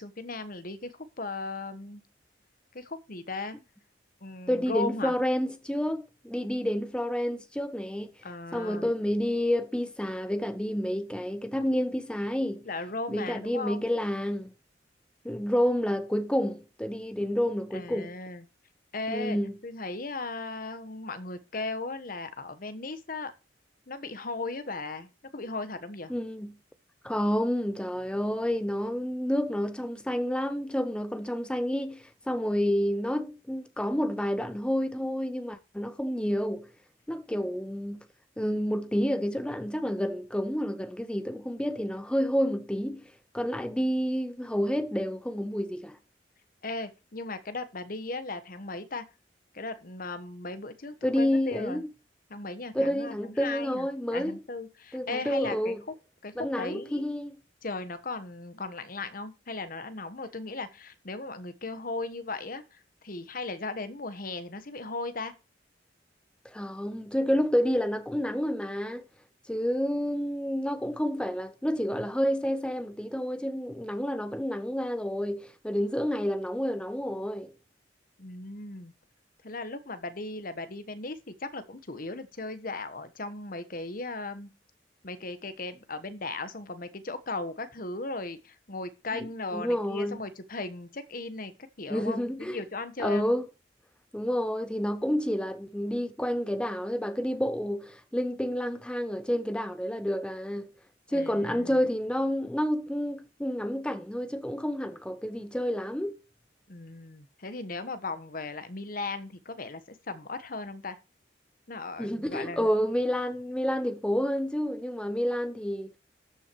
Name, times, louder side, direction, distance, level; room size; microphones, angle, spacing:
voice 1, 0.0-2.0 2.7-3.6 4.2-5.1 8.2-8.9 12.6-13.9 17.7-18.4 18.9-23.3 23.9-26.1 46.6-49.1 49.5-51.8 52.3-55.8 56.2-57.1 57.6-65.3 78.2-78.9 79.4-84.5 85.0-93.3 101.1-101.8 106.7-111.0 111.7-112.7, left 3 dB, 50° left, 1.2 m, -37 dB
voice 2, 4.5-8.2 8.5-12.7 13.1-14.5 15.2-18.1 19.1-19.6 26.1-26.6 27.0-36.7 37.1-38.1 38.4-46.0 51.0-51.9 52.7-54.4 54.9-55.8 56.4-57.4 66.4-69.1 69.4-77.5 89.2-89.3 89.5-90.2 91.9-92.6 93.0-93.5 94.1-100.7 101.1-106.2 112.0-115.9, equal, 5° left, 0.5 m, -29 dB
13.0 x 6.0 x 4.6 m
head